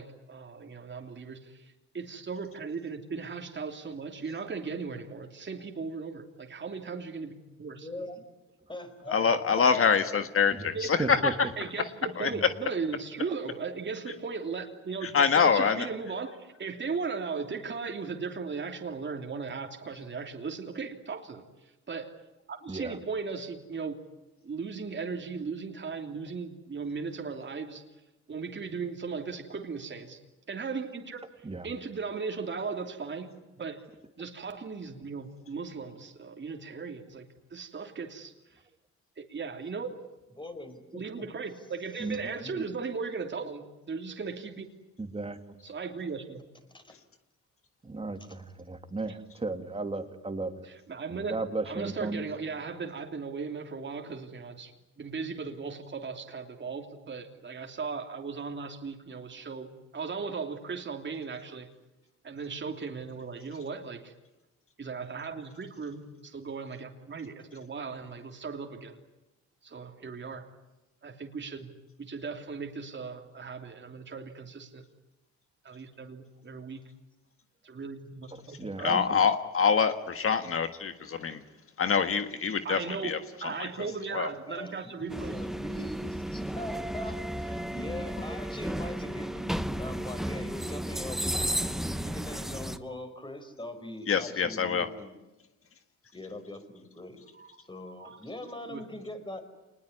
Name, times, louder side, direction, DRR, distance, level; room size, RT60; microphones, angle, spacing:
voice 1, 0.0-7.9 10.7-10.9 11.6-22.1 22.5-24.0 24.4-27.8 28.3-30.2 30.5-33.8 34.2-38.3 39.2-39.9 40.9-44.7 45.6-46.4 50.6-51.4 51.6-54.7 55.0-61.7 62.2-64.1 64.8-69.0 69.6-70.5 71.0-71.7 72.0-74.8 75.6-76.8 77.6-79.2 82.6-85.3 97.3-97.5 98.0-98.2 98.7-98.8, right 5 dB, 40° right, 3 dB, 3.1 m, -37 dB
voice 2, 7.8-8.2 8.7-9.7 40.4-41.3 42.4-42.6 46.7-47.0 83.7-84.1 84.5-89.5 89.8-91.7 91.9-95.1 96.1-97.2 97.7-99.4, left 1 dB, 15° left, 7 dB, 5.0 m, -42 dB
voice 3, 9.1-11.3 12.2-12.3 15.0-15.9 78.8-81.4 81.8-83.2 83.6-83.7 84.1-84.3 94.1-94.9, left 6 dB, 45° left, 9 dB, 1.6 m, -25 dB
voice 4, 11.0-11.8 12.3-12.4 22.7-23.0 31.4-31.7 42.0-42.2 45.0-45.6 47.8-50.7 51.1-52.2 78.3-79.2, right 3 dB, 20° right, 8 dB, 2.6 m, -35 dB
sound 1, 85.1-92.8, equal, ahead, 1.1 m, -33 dB
26.0 x 20.5 x 9.9 m, 1.0 s
cardioid pair, 90°, 30 cm